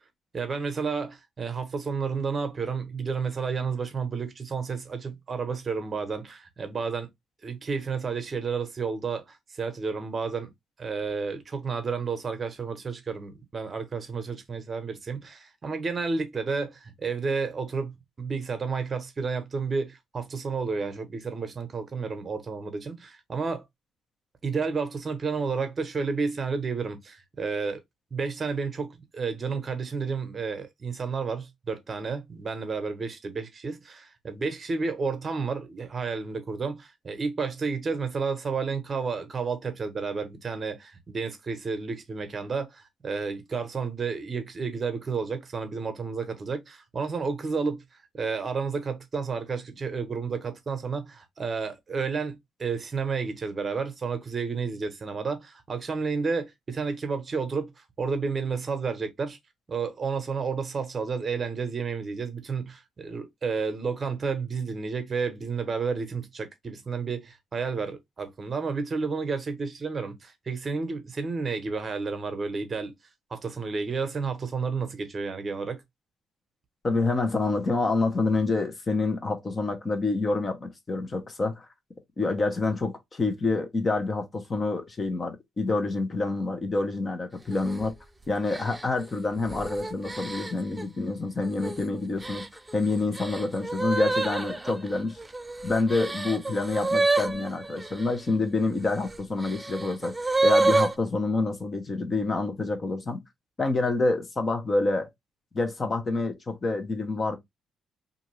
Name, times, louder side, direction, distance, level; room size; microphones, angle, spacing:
voice 1, 0.3-7.1 7.4-10.5 10.8-23.7 24.4-27.8 28.1-47.8 48.1-59.4 59.7-72.9 73.3-75.8, right 5 dB, 35° right, 0.9 m, -31 dB
voice 2, 76.8-81.7 82.2-87.9 88.3-92.5 92.7-95.2 95.6-100.1 100.4-103.2 103.6-105.1 105.5-107.4, left 3 dB, 30° left, 0.9 m, -27 dB
sound 1, 87.5-87.9 88.5-90.8 91.4-91.8 92.2-98.1 98.9-100.9, right 2 dB, 15° right, 0.3 m, -28 dB
2.6 x 2.5 x 3.1 m
cardioid pair, 90°, 0 cm